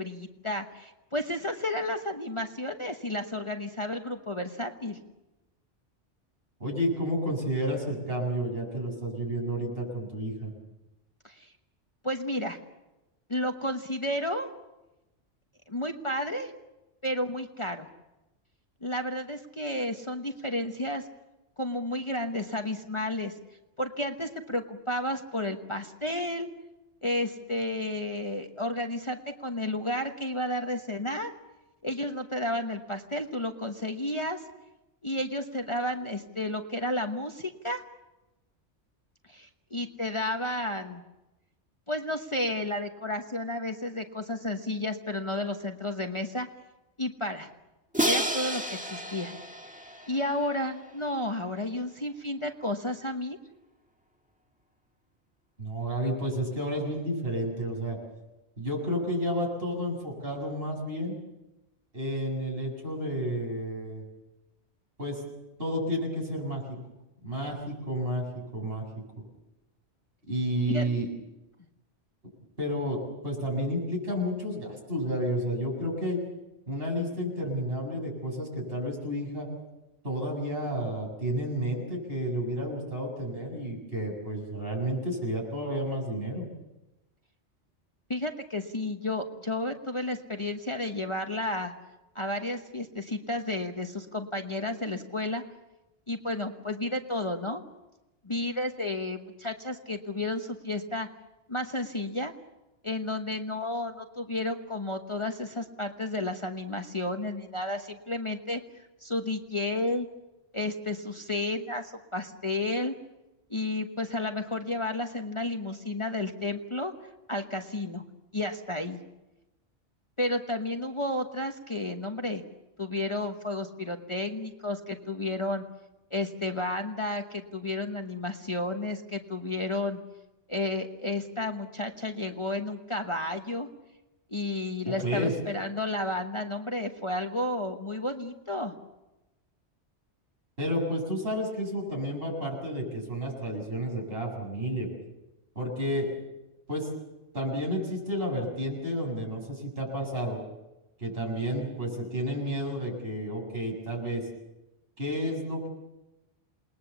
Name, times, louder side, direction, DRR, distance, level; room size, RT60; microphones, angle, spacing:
voice 1, 0.0-5.0 11.2-11.5 12.0-12.6 13.3-14.5 15.7-16.5 17.0-17.9 18.8-21.1 21.6-23.3 23.8-26.5 27.0-31.3 31.8-34.4 35.0-37.8 39.3-41.0 41.9-46.5 47.0-47.5 48.0-49.3 50.1-53.4 70.7-70.8 88.1-91.7 92.1-95.4 96.1-97.6 98.2-101.1 101.5-102.3 102.8-108.6 109.0-110.1 110.5-112.9 113.5-116.9 117.3-118.0 118.3-119.0 120.2-122.4 122.8-125.6 126.1-130.0 130.5-133.7 134.3-138.7, left 1 dB, 25° left, 4 dB, 1.2 m, -32 dB
voice 2, 6.6-10.5 55.6-58.0 58.6-61.2 61.9-64.0 65.0-65.2 65.6-66.6 67.2-68.3 68.5-68.8 70.3-71.1 72.6-76.2 76.7-79.5 80.0-86.5 134.9-135.3 140.6-144.9 145.6-146.1 146.7-146.9 147.3-150.4 151.0-154.3 155.0-155.7, equal, 55° right, 0 dB, 7.5 m, -31 dB
Crash cymbal, 47.9-50.9, right 1 dB, 5° right, 1.6 m, -31 dB
28.0 x 20.5 x 7.1 m, 0.99 s
omnidirectional pair, 1.2 m